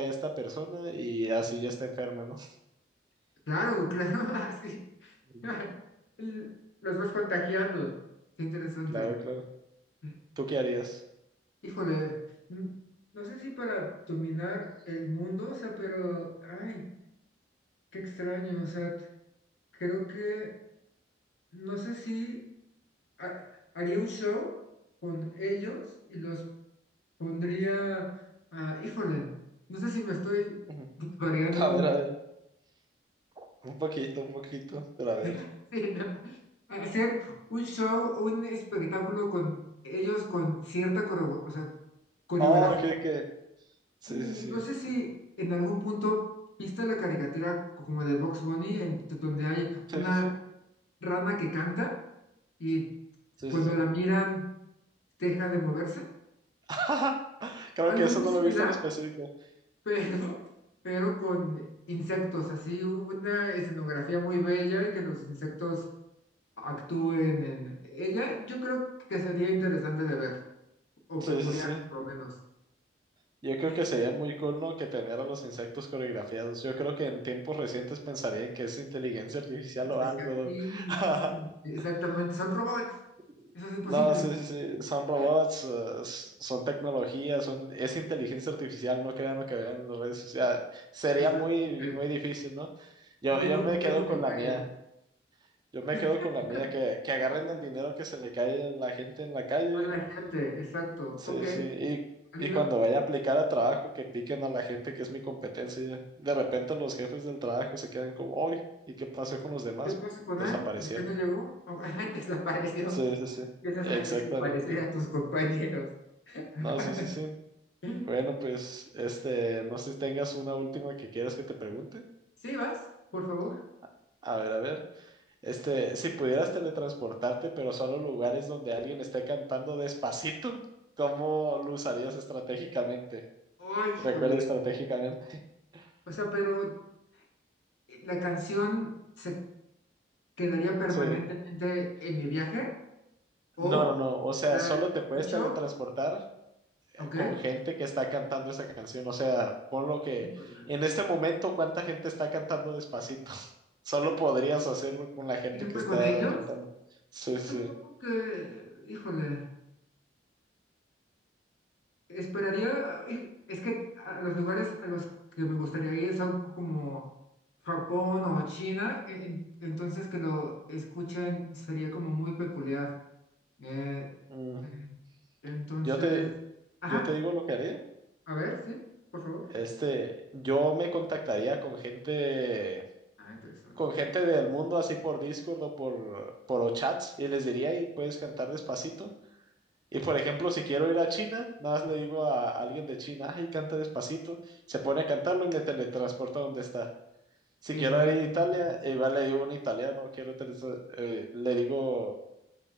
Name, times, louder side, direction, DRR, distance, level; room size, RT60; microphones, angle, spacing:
voice 1, 0.0-2.5 5.3-5.4 8.9-9.4 10.4-11.0 31.5-32.1 33.4-35.3 42.4-43.2 44.0-44.6 49.9-50.3 53.4-53.7 56.7-57.1 57.4-59.3 71.2-71.8 73.4-81.3 83.8-92.9 93.2-94.6 95.7-99.9 101.2-102.0 102.4-108.6 109.0-109.9 110.4-111.0 112.9-113.5 113.8-114.8 116.6-117.3 118.1-122.0 124.2-124.8 125.4-130.6 131.0-133.2 134.0-135.4 135.7-135.8 140.9-141.2 143.6-146.2 146.9-153.5 153.9-155.6 155.9-156.6 157.1-157.7 174.3-174.7 175.8-176.2 176.9-177.8 179.5-182.8 183.8-189.1 189.9-194.4 194.7-196.9 197.6-202.1, right 2 dB, 25° right, 5 dB, 0.3 m, -31 dB
voice 2, 3.5-5.1 5.4-5.7 6.2-6.5 6.8-7.9 8.4-9.1 10.0-10.2 11.6-12.2 12.5-12.7 13.1-16.9 17.9-19.1 19.8-20.5 21.5-22.4 23.2-23.4 23.7-24.6 25.0-26.5 27.2-28.1 28.5-29.4 29.7-30.6 31.2-31.9 35.2-35.5 35.7-36.4 36.7-41.7 42.3-42.7 44.1-46.3 46.6-50.3 51.0-52.0 52.6-52.9 53.5-54.4 55.2-56.0 57.9-58.8 59.9-60.4 60.8-65.9 66.6-70.4 71.1-72.3 73.7-73.8 80.0-82.9 83.5-84.3 85.2-85.3 91.2-91.4 91.8-92.0 93.3-94.6 95.9-96.1 96.5-96.6 99.7-101.6 102.3-102.6 109.8-113.0 113.6-115.9 116.3-117.1 117.8-118.1 122.4-122.8 123.1-123.6 133.6-134.4 136.1-136.8 137.9-139.4 140.4-142.7 143.6-143.9 144.5-144.8 145.3-145.6 147.0-147.4 150.4-150.7 155.5-156.4 157.4-159.5 162.1-167.0 167.6-172.9 173.6-174.1 174.6-175.0 175.4-176.3 176.8-177.1 178.3-178.8 179.1-179.5 183.2-183.8 197.7-198.4, equal, 85° left, 0 dB, 0.7 m, -32 dB
3.6 x 2.4 x 3.4 m, 0.84 s
head